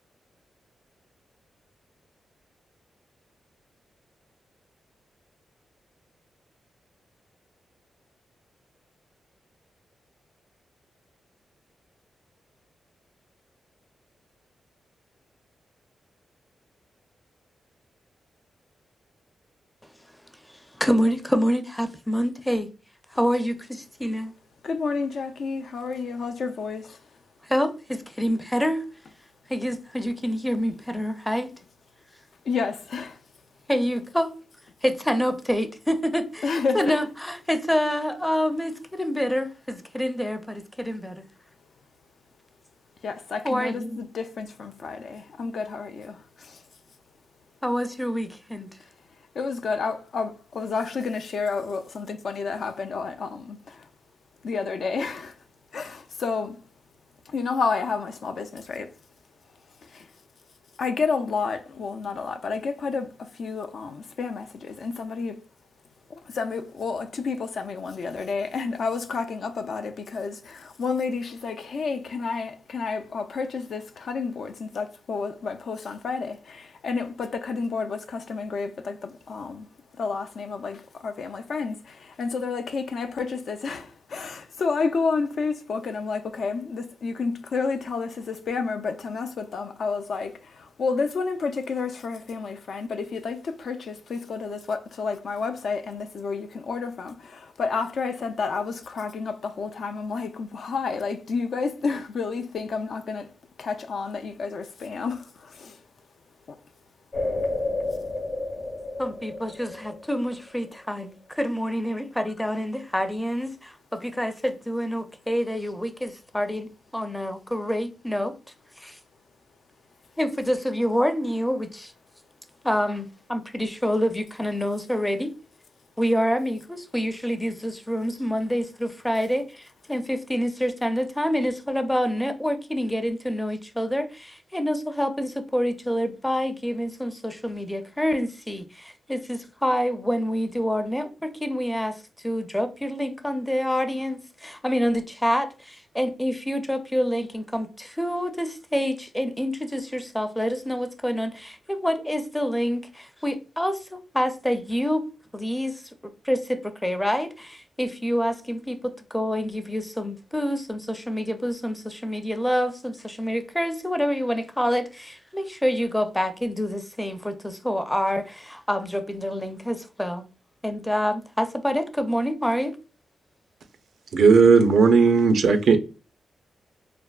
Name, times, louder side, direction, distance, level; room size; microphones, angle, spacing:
voice 1, 20.8-22.7 23.1-24.3 27.5-28.8 29.5-31.5 33.7-34.3 34.8-36.5 36.7-41.3 43.4-44.0 47.6-48.7 109.0-118.3 118.8-119.0 120.2-121.9 122.6-125.3 126.0-142.0 142.2-155.0 155.3-155.8 156.2-170.2 170.6-172.7, equal, 5° left, 0.5 m, -27 dB
voice 2, 24.6-27.0 32.5-33.2 36.4-37.0 43.0-46.6 49.4-53.8 54.4-55.3 55.7-56.6 57.3-58.9 59.8-60.1 60.8-65.4 66.1-79.7 80.0-103.3 103.6-105.8, left 4 dB, 70° left, 0.3 m, -30 dB
sound 1, 107.1-110.7, left 2 dB, 45° left, 0.9 m, -31 dB
voice 3, 174.1-175.8, right 5 dB, 75° right, 0.4 m, -16 dB
3.3 x 2.1 x 2.3 m
cardioid pair, 55°, 0 cm